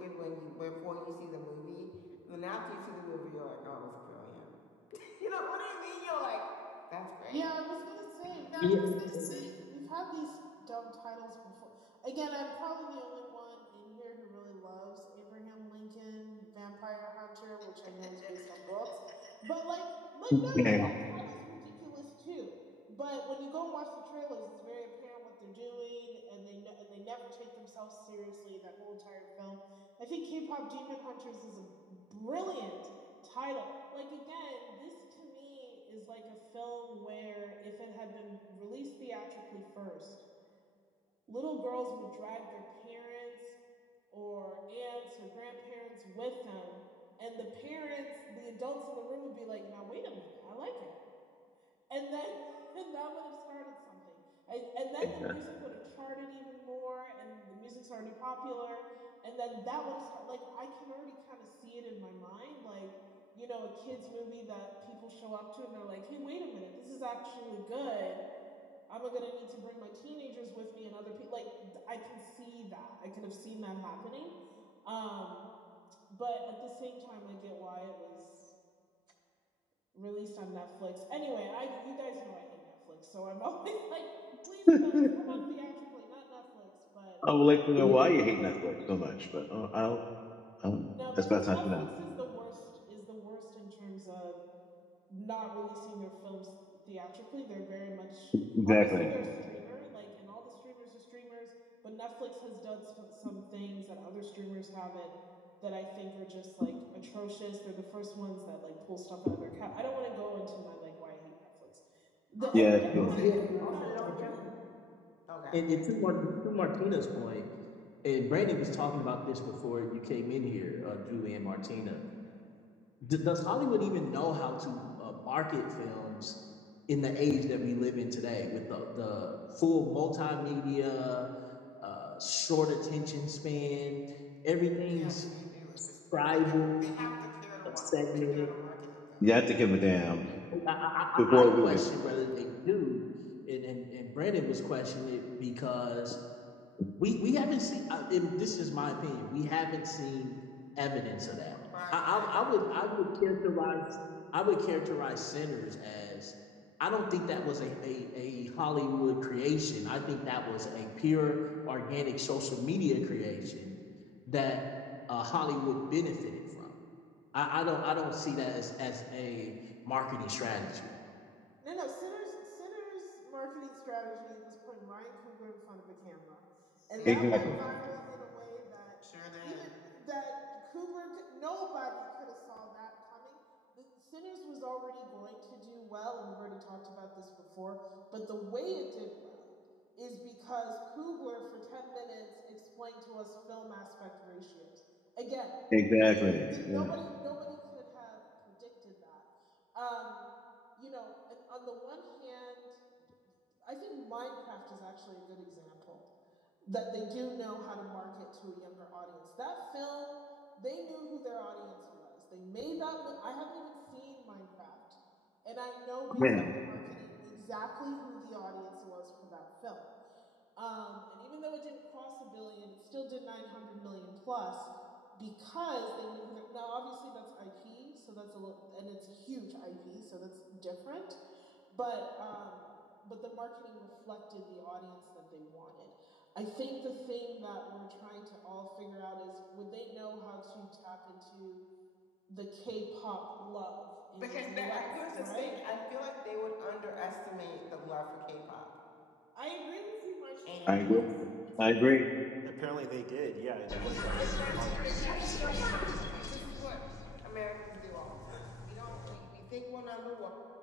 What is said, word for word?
when you, before you see the movie. And after you see the movie, you're like, oh, it's brilliant. You know what I mean? You're like, that's great. Yeah, I was gonna say. No, I was gonna say we've had these dumb titles before. Again, I'm probably the only one in here who really loves Abraham Lincoln, Vampire Hunter, which I know is based on books. But like, like no, the title's ridiculous too. But when you go and watch the trailers, it's very apparent what they're doing, and they ne- and they never take themselves seriously that whole entire film. I think K-pop Demon Hunters is a brilliant title. Like again, this to me is like a film where if it had been released theatrically first, little girls would drag their parents or aunts or grandparents with them, and the parents, the adults in the room would be like, now wait a minute, I like it. And then and that would have started something. And, and then the music would have charted even more, and the music's already popular, and then that would have started, like, I can already kind of see it in my mind, like, you know, a kid's movie that people show up to and they're like, hey, wait a minute, this is actually good. I'm going to need to bring my teenagers with me and other people. Like, I can see that. I could have seen that happening. Um, but at the same time, I get why it was released on Netflix. Anyway, I you guys know I hate Netflix, so I'm always like, please films come out theatrically, not Netflix. But I would like to know why you hate Netflix so much, but uh, I don't. I don't no, that's because about time Netflix is the worst. Is the worst in terms of not releasing their films theatrically. They're very much exactly they're a streamer, like, and all the streamers are streamers. But Netflix has done some, some things that other streamers haven't, that I think are just like atrocious. They're the first ones that like pull stuff out of their cat. I don't want to go into my like why I hate Netflix. The, yeah, the, okay. And, and to, Mart- to Martina's point, and Brandon was talking about this before you came in here, uh, Julie and Martina. D- does Hollywood even know how to uh, market films in the age that we live in today, with the the full multimedia, uh, short attention span, everything's Yes, they do. It's just they have private, they have to care to want care segmented. how to market it though. You have to give a damn I, I, I before I a movie. question whether they do, and, and and Brandon was questioning it because we we haven't seen. Uh, and this is my opinion. We haven't seen evidence of that. Right, I, I I would I would characterize I would characterize Sinners as, I don't think that was a, a a Hollywood creation. I think that was a pure organic social media creation that uh, Hollywood benefited from. I, I don't I don't see that as as a marketing strategy. No, no. Sinners, Sinners' marketing strategy was putting Ryan Coogler in front of a camera, and that exactly. went viral in a way that sure did. Even that Coogler, nobody could have saw that coming. The Sinners was already going to do well, and we've already talked about this before. But the way it did well is because Coogler, for ten minutes, explained to us film aspect ratios. Again, exactly. It, it, yeah. Nobody, nobody could have predicted that. Um. You know, and on the one hand, I think Minecraft is actually a good example that they do know how to market to a younger audience. That film, they knew who their audience was. They made that. I haven't even seen Minecraft, and I know based on the marketing exactly who the audience was for that film. Um, and even though it didn't cross a billion, it still did nine hundred million plus. Because they knew that, now obviously that's I P, so that's a little, and it's huge I P, so that's different. But um, but the marketing reflected the audience that they wanted. I think the thing that we're trying to all figure out is, would they know how to tap into the K-pop love? Because that, here's the thing, I feel like they would underestimate the love for K-pop. I agree with you, Marcia. I agree. I agree. Apparently they did, yeah. This is what Americans do all the time. We don't, we, we think we're number one.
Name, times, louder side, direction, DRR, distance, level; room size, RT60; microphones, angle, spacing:
voice 1, 0.0-1.9 2.3-4.5 4.9-6.4 6.9-7.4 8.5-8.7 9.2-9.5 17.8-18.6 112.4-112.5 113.0-113.3 113.6-114.4 115.3-115.6 134.9-136.5 136.8-137.9 138.3-139.3 151.5-152.5 177.0-177.7 179.0-179.7 244.1-248.7 250.5-250.9 253.7-253.9 254.2-255.7 256.0-256.8 257.2-260.3, left 5 dB, 85° left, 4 dB, 0.9 m, -43 dB
voice 2, 7.3-8.6 9.2-10.4 10.7-19.9 20.1-22.6 22.9-32.8 33.2-33.7 33.9-40.1 41.3-43.5 44.1-46.8 47.2-51.0 51.9-54.2 54.5-62.9 63.3-68.2 68.9-74.3 74.6-75.5 76.1-78.3 79.9-84.1 84.4-87.6 90.9-94.4 95.1-96.5 96.9-98.3 98.7-101.5 101.8-105.1 105.6-111.7 111.9-114.4 171.6-176.4 176.9-179.0 179.4-183.4 183.8-189.4 190.0-194.8 195.2-195.5 195.9-198.2 198.6-199.2 199.7-200.3 200.8-202.8 203.6-206.0 206.6-210.2 210.6-214.8 215.4-219.8 220.1-220.2 220.6-224.7 225.1-231.1 231.3-232.7 233.0-241.6 242.3-244.8 245.1-245.5 249.3-251.1, right 2 dB, 35° right, -1 dB, 0.8 m, -44 dB
voice 3, 8.3-8.8 9.1-9.3 87.8-87.9 112.9-114.2 114.4-114.5 115.5-117.4 118.0-122.0 123.0-126.3 126.9-131.3 131.8-135.3 136.1-136.9 137.6-138.5 140.2-143.0 143.5-146.2 147.0-150.3 150.8-151.6 151.9-153.8 154.3-156.3 156.8-161.4 161.7-163.7 164.3-164.6 165.1-166.7 167.3-169.5 169.8-170.9, left 5 dB, 60° left, 6 dB, 0.7 m, -33 dB
voice 4, 20.3-20.9 84.7-85.4 87.2-90.0 90.6-90.9 91.3-91.8 98.5-99.1 112.5-113.1 139.2-140.2 141.2-141.8 177.1-177.4 195.7-196.9 216.2-216.5 250.7-251.0 251.6-252.1, left 2 dB, 10° left, 4 dB, 0.3 m, -27 dB
voice 5, 251.7-252.0 252.4-254.2 254.6-254.7, right 7 dB, 75° right, 9 dB, 0.6 m, -40 dB
sound 1, 253.7-259.2, left 2 dB, 25° left, 0.7 m, -38 dB
12.5 x 5.5 x 3.6 m, 2.4 s
cardioid pair, 130°, 12 cm